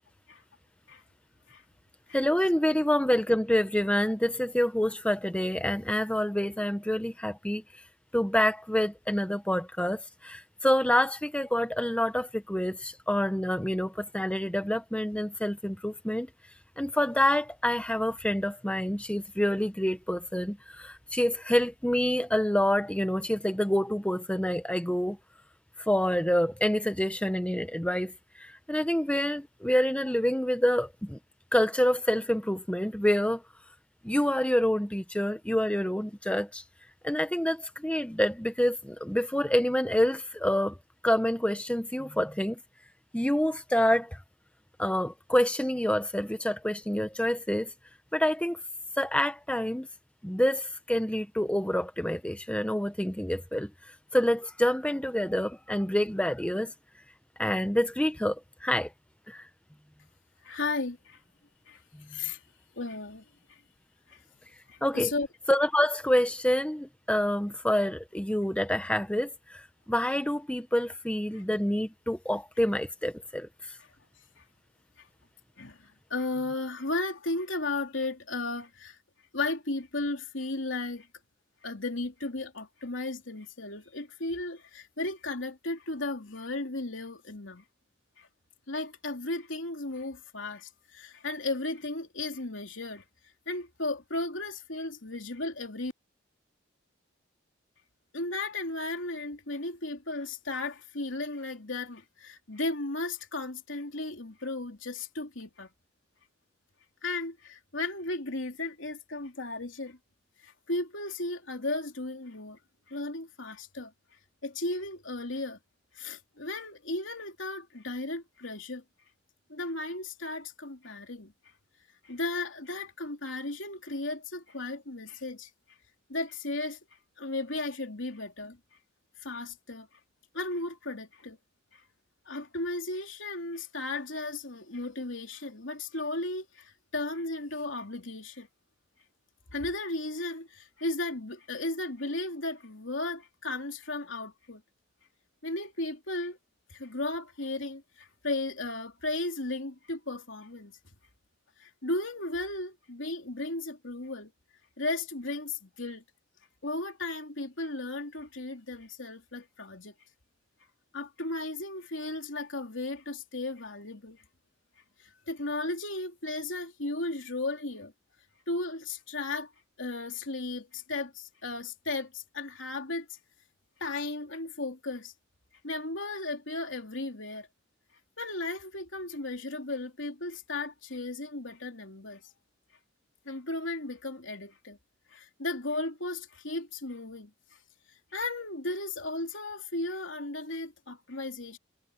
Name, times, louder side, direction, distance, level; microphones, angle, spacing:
voice 1, 2.1-7.6 8.1-16.3 16.8-25.2 25.8-31.2 31.5-33.4 34.0-36.6 37.0-40.8 41.0-42.6 43.1-44.2 44.8-47.7 48.1-48.6 49.0-49.9 50.2-56.7 57.4-58.4 58.6-58.9 59.3-59.5 64.8-65.1 65.5-73.5, equal, 5° left, 0.9 m, -27 dB
voice 2, 60.4-61.2 61.7-61.8 62.1-62.4 62.7-63.2 63.5-63.6 64.1-64.2 64.7-65.3 71.3-71.4 74.4-74.5 75.0-75.1 75.6-79.0 79.3-81.1 81.6-87.6 88.2-88.3 88.7-93.0 93.5-95.9 98.1-105.7 107.0-110.0 110.4-112.6 112.9-113.9 114.4-115.6 115.9-118.8 119.5-121.3 122.0-125.5 126.1-126.8 127.2-128.6 129.2-129.9 130.3-131.4 131.7-131.8 132.3-138.5 139.5-144.6 145.4-146.4 146.7-150.7 151.6-154.3 154.8-156.0 156.6-159.9 160.9-164.2 165.3-167.9 168.5-169.5 169.8-173.2 173.8-175.1 175.6-177.5 178.2-182.2 183.2-184.8 185.1-187.3 188.1-191.6, left 2 dB, 75° left, 3.0 m, -35 dB
head